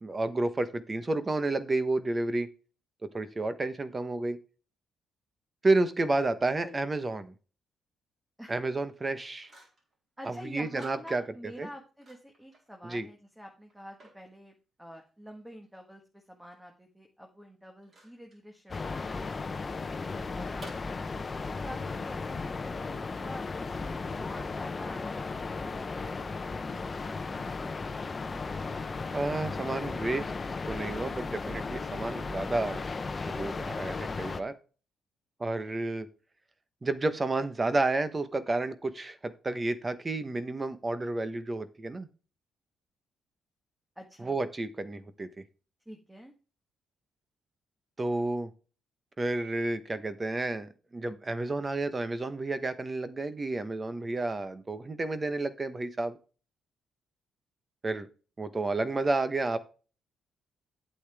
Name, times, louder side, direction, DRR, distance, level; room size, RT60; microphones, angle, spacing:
voice 1, 0.0-2.5 3.0-4.4 5.6-7.3 8.5-9.5 10.3-11.2 11.6-11.7 12.8-13.1 29.1-30.3 30.6-32.8 33.3-34.5 35.4-36.1 36.8-42.1 44.2-45.4 48.0-48.5 49.2-56.2 57.8-58.1 58.4-59.6, right 2 dB, 25° right, 12 dB, 1.1 m, -31 dB
sound 1, 9.4-9.9 10.8-11.5 12.0-12.7 13.0-13.2 13.7-14.2 15.6-15.7 17.8-18.4 20.6-20.7, right 2 dB, 45° right, 4.4 m, -52 dB
voice 2, 10.2-14.5 14.8-20.9 21.4-27.8 43.9-44.4 45.8-46.3, equal, 5° right, 3 dB, 1.5 m, -48 dB
sound 2, 18.7-34.4, left 4 dB, 30° left, 0.8 m, -35 dB
8.7 x 8.3 x 3.5 m, 0.35 s
cardioid pair, 90°, 0 cm